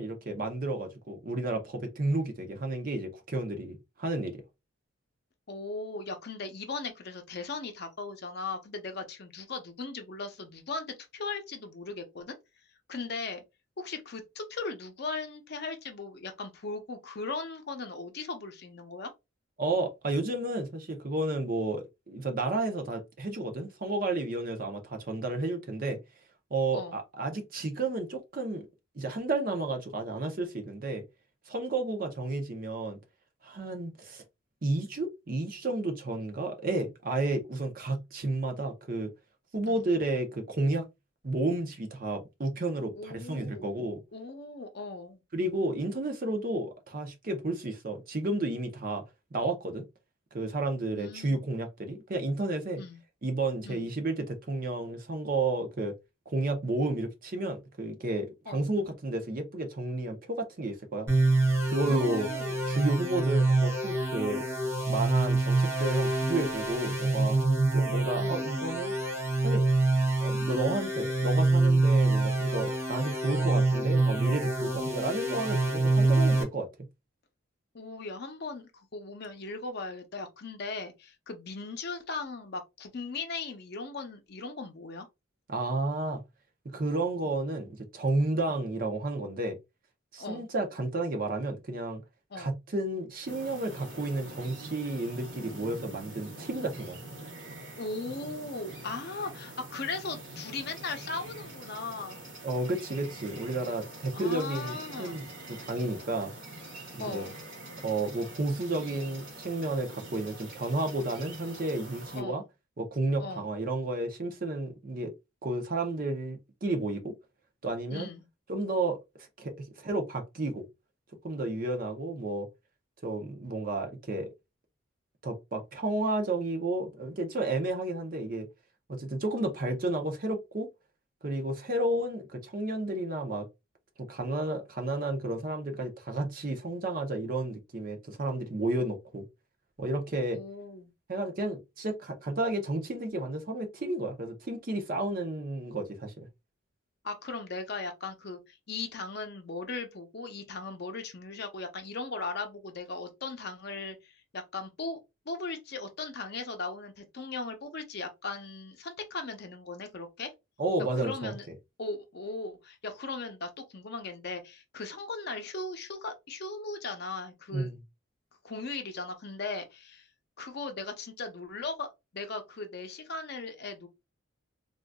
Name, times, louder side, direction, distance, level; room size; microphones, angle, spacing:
voice 1, 0.0-4.4 19.6-26.0 26.5-28.6 29.0-31.0 31.5-33.0 33.4-34.2 34.6-39.1 39.5-40.8 41.2-44.0 45.3-49.0 49.3-49.8 50.3-52.8 53.2-55.9 56.3-61.1 61.7-62.3 62.7-64.5 64.9-67.4 67.7-68.9 69.4-69.6 70.2-76.7 85.5-86.2 86.6-89.6 90.1-92.0 92.3-97.0 102.4-106.3 106.9-107.3 107.8-112.4 112.8-115.1 115.4-117.1 117.6-118.1 118.5-119.0 119.4-120.6 121.2-122.5 123.0-124.3 125.2-128.5 128.9-130.7 131.2-133.5 134.1-139.3 139.8-140.4 141.1-146.3 160.6-161.3 167.5-167.8, right 2 dB, 45° right, 0.6 m, -32 dB
voice 2, 5.5-10.8 11.1-12.4 12.9-13.4 13.8-19.1 26.7-27.0 37.9-38.0 39.7-39.8 43.0-43.7 44.1-45.2 51.0-51.4 52.8-53.0 53.6-53.9 58.5-58.7 61.8-62.7 68.1-68.4 77.7-85.1 87.2-87.4 88.5-88.6 90.2-90.5 92.3-92.5 97.8-102.3 104.1-105.2 107.0-107.4 112.1-112.4 113.2-113.5 117.9-118.3 140.3-140.9 147.0-155.0 155.3-160.3 160.8-161.5 161.8-167.7 168.4-170.1 170.4-171.9 172.1-173.9, left 3 dB, 50° left, 0.6 m, -38 dB
sound 1, 61.1-76.4, right 2 dB, 15° right, 1.8 m, -26 dB
sound 2, 93.3-112.2, right 2 dB, 60° right, 1.7 m, -45 dB
3.7 x 2.4 x 2.2 m
head